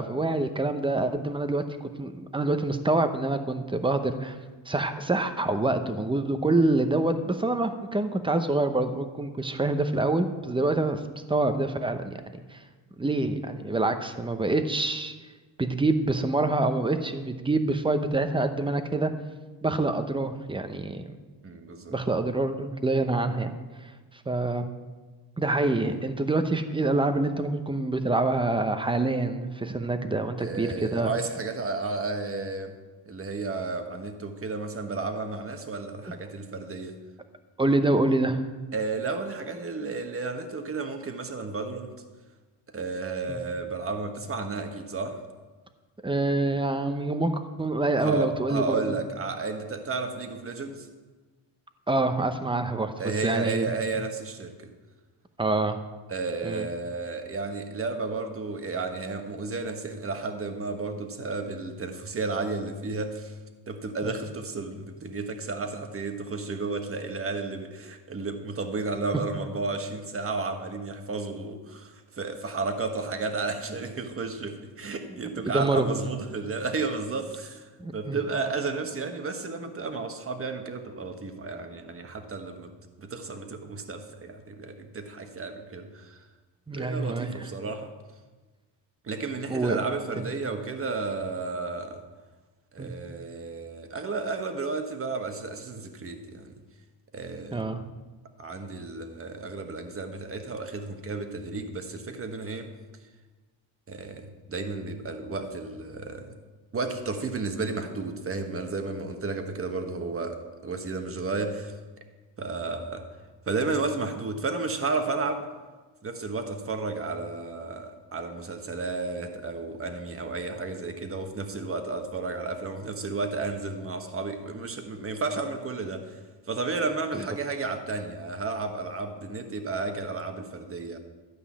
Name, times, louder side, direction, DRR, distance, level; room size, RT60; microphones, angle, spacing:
voice 1, 0.0-4.4 4.7-11.0 11.3-12.1 12.5-12.6 13.0-15.1 15.6-19.1 19.6-21.1 21.9-23.5 23.8-23.9 24.3-24.7 25.4-31.1 37.6-38.4 43.3-43.4 46.0-48.8 51.9-53.7 55.4-55.8 56.4-56.7 64.0-64.1 75.4-75.9 77.8-78.2 86.7-87.5 89.5-89.8 90.2-90.3 92.8-92.9 97.5-97.8 127.1-127.2, right 2 dB, 10° right, 8 dB, 0.8 m, -26 dB
voice 2, 21.4-22.0 25.9-26.0 30.4-32.7 33.1-37.0 38.7-42.0 42.7-45.2 48.0-50.9 53.0-54.7 56.1-63.3 63.7-82.7 83.0-86.2 86.7-87.9 89.0-92.0 92.7-96.5 97.1-97.7 98.4-102.7 103.9-106.3 106.7-111.7 112.4-113.1 113.5-115.5 116.0-126.2 126.5-131.0, right 3 dB, 30° right, 6 dB, 1.3 m, -32 dB
12.5 x 5.5 x 8.4 m, 1.3 s
cardioid pair, 115°, 47 cm